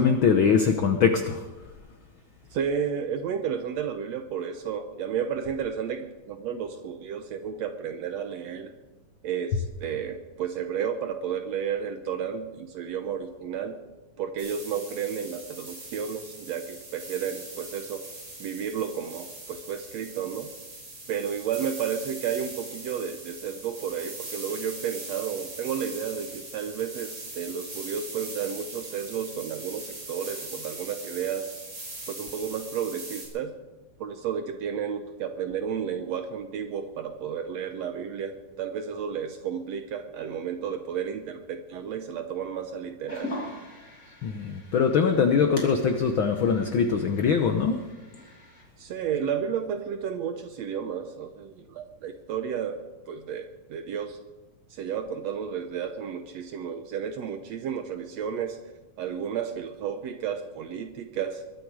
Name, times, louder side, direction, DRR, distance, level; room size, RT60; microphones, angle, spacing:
voice 1, 0.0-1.4 44.2-47.8, left 6 dB, 80° left, 6 dB, 1.1 m, -22 dB
voice 2, 2.5-8.7 9.2-13.8 14.2-18.0 18.4-20.5 21.1-31.5 32.1-33.5 34.0-43.4 48.8-52.8 53.1-54.2 54.7-58.6 59.0-61.4, right 7 dB, 70° right, 8 dB, 1.8 m, -32 dB
sound 1, 14.4-33.3, right 2 dB, 40° right, 6.4 m, -41 dB
sound 2, 43.1-48.6, left 1 dB, 25° left, 3.2 m, -42 dB
22.0 x 12.0 x 4.8 m, 1.2 s
omnidirectional pair, 3.7 m